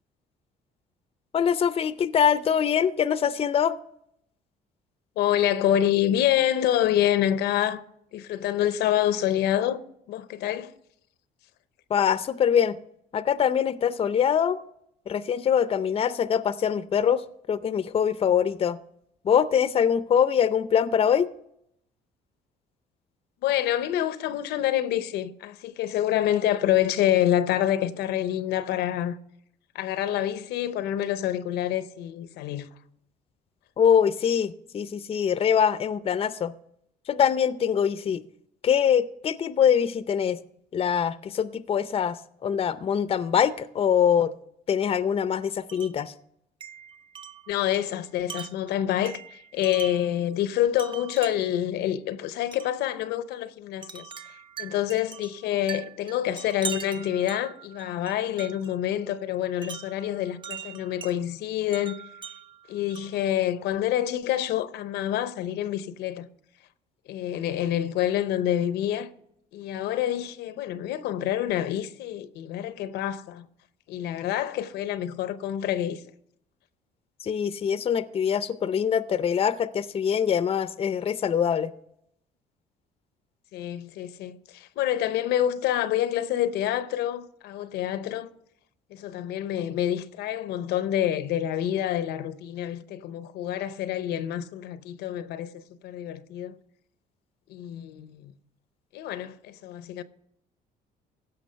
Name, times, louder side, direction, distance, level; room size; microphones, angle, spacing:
voice 1, 1.3-3.8 11.9-12.8 13.1-14.6 15.1-18.8 19.2-21.3 33.8-36.5 37.1-38.2 38.6-40.4 40.7-44.3 44.7-46.1 77.2-81.7, left 8 dB, 35° left, 0.5 m, -23 dB
voice 2, 5.2-7.8 8.1-9.8 10.1-10.7 23.4-29.2 29.7-32.7 47.5-62.0 62.7-66.3 67.1-69.1 69.5-73.5 73.9-76.0 83.5-88.3 88.9-96.5 97.5-98.3 98.9-100.0, left 11 dB, 85° left, 0.7 m, -27 dB
Wind chime, 45.7-46.1 46.6-50.2 50.8-51.6 52.5-52.8 53.8-58.8 59.6-61.2 61.7-63.3, right 7 dB, 30° right, 0.6 m, -41 dB
15.5 x 5.8 x 5.6 m
cardioid pair, 110°, 17 cm